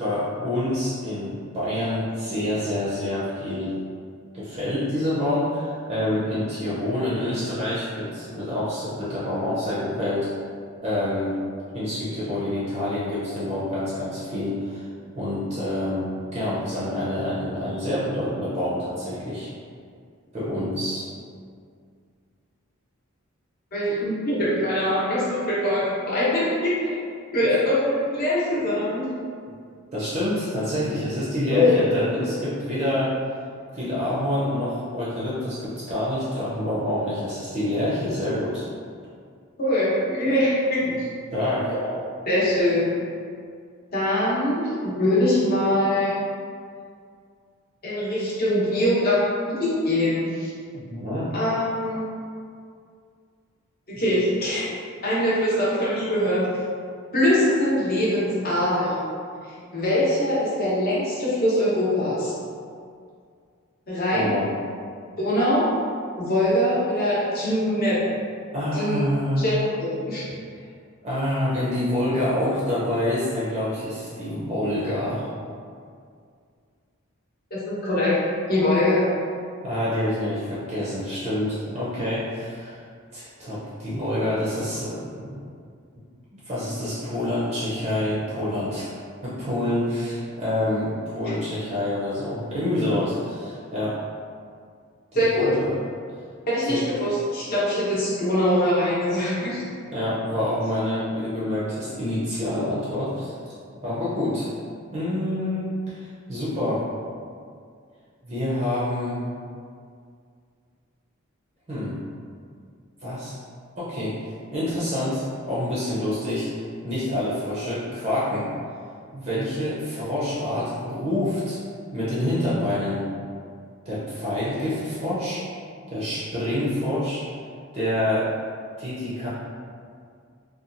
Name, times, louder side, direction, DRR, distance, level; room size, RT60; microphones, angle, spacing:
voice 1, 0.0-3.8 4.3-10.3 10.8-11.4 11.7-14.9 15.2-19.5 20.3-21.1 29.9-33.2 33.7-38.7 41.3-41.7 50.7-51.3 64.1-64.5 68.5-69.4 71.0-75.3 79.6-82.8 83.1-85.4 86.3-88.9 89.2-94.0 95.1-95.7 96.7-96.8 99.9-103.3 103.8-104.5 104.9-106.9 108.2-109.2 111.7-112.0 113.0-113.4 113.8-114.2 114.5-116.5 116.8-118.5 119.1-121.6 121.9-123.1 123.9-125.4 125.9-127.2 127.7-128.3 128.8-129.3, left 1 dB, 30° right, -9 dB, 0.5 m, -27 dB
voice 2, 23.7-27.0 27.3-29.1 31.5-31.8 39.6-40.9 42.3-42.9 43.9-46.2 47.8-50.5 51.3-52.1 53.9-54.6 55.0-56.5 57.1-59.0 59.7-62.3 63.9-64.3 65.2-65.7 66.2-68.0 68.7-69.0 69.4-70.2 77.5-78.2 78.5-79.0 95.1-95.5 96.5-99.6, left 1 dB, 45° left, -8 dB, 0.8 m, -23 dB
2.8 x 2.2 x 2.5 m, 2.2 s
head